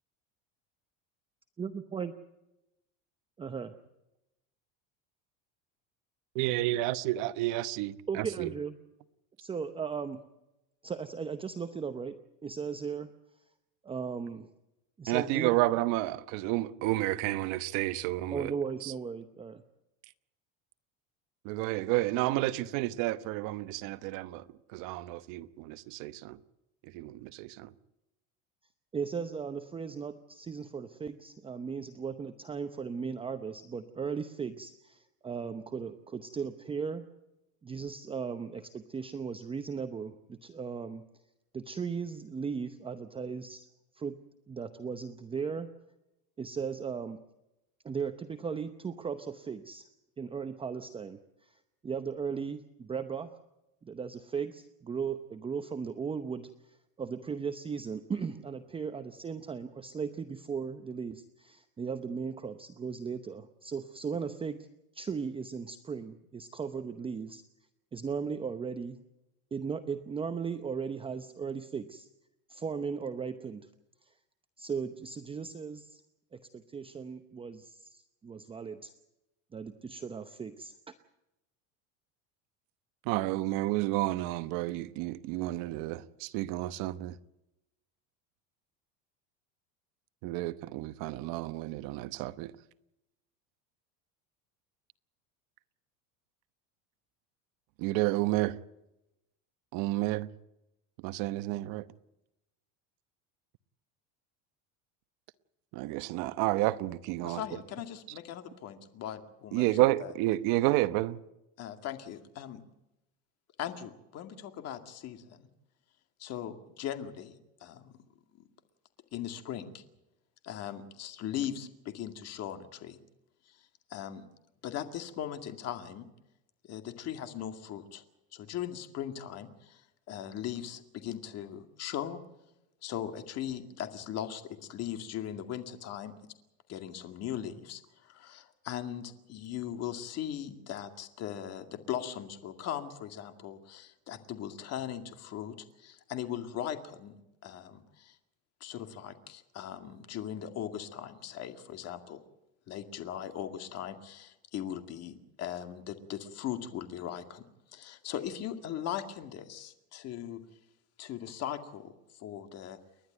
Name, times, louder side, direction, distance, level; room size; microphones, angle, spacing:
voice 1, 1.6-2.1 3.4-3.7 8.1-8.7 9.4-10.2 10.8-12.2 12.4-13.1 13.8-14.5 15.0-15.6 18.3-19.6 28.9-37.0 37.6-41.0 41.5-43.7 43.9-44.2 44.5-45.7 46.4-47.2 47.8-49.9 50.2-51.6 51.8-53.4 53.8-64.7 64.9-67.4 67.9-69.0 69.5-72.1 72.5-73.7 74.6-76.0 76.3-78.9 79.5-80.9, right 6 dB, 15° right, 0.8 m, -37 dB
voice 2, 6.3-8.5 15.1-18.5 18.8-18.9 21.4-26.4 26.8-27.7 83.0-87.2 90.2-92.6 97.8-98.6 99.7-100.3 101.0-101.9 105.7-107.4 109.5-111.2, right 17 dB, 60° right, 1.1 m, -30 dB
voice 3, 107.2-109.7 110.0-110.1 111.6-112.6 113.6-115.5 116.2-118.0 119.1-119.8 120.4-123.0 123.9-124.2 124.6-126.1 126.6-128.0 128.3-132.2 132.8-136.1 136.7-148.2 148.6-152.2 152.7-157.5 157.7-160.4 161.0-161.9 162.2-162.8, left 10 dB, 40° left, 2.2 m, -39 dB
29.5 x 11.5 x 9.2 m
cardioid pair, 150°, 37 cm